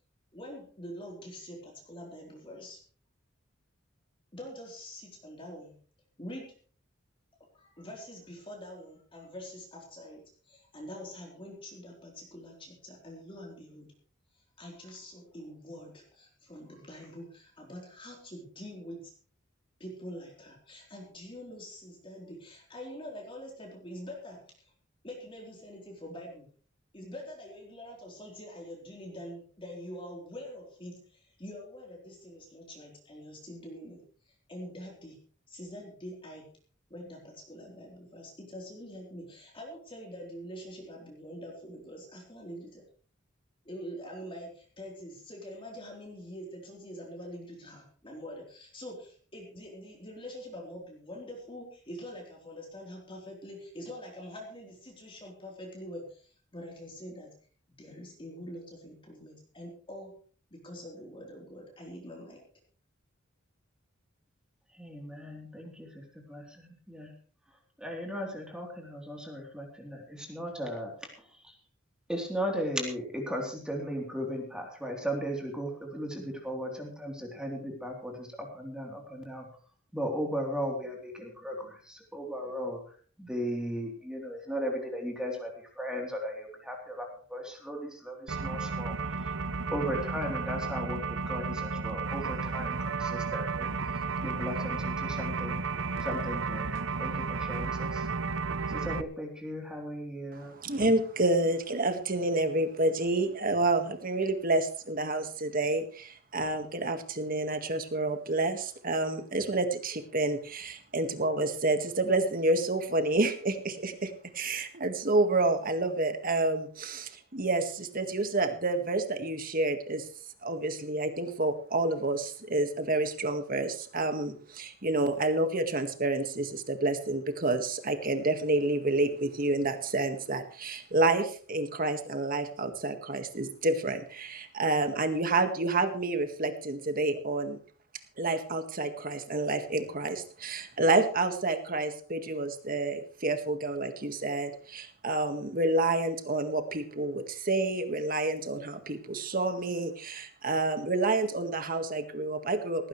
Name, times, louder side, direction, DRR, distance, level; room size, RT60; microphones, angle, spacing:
voice 1, 0.3-2.8 4.3-5.8 6.2-6.5 7.5-13.9 14.3-19.1 19.8-24.7 25.0-26.5 26.9-35.2 35.5-36.4 36.9-42.8 43.6-57.3 57.8-60.1 60.5-62.4, equal, 25° left, -1 dB, 3.9 m, -45 dB
voice 2, 64.7-67.1 67.8-71.6 72.1-79.5 79.9-89.4 89.7-95.6 96.0-98.1 98.7-100.5, equal, 5° right, 0 dB, 3.5 m, -37 dB
sound 1, 88.3-99.0, right 4 dB, 65° right, 0.8 m, -33 dB
voice 3, 100.6-120.1 120.4-137.6 138.2-152.9, right 2 dB, 45° right, 8 dB, 1.8 m, -29 dB
18.0 x 16.0 x 3.3 m, 0.43 s
head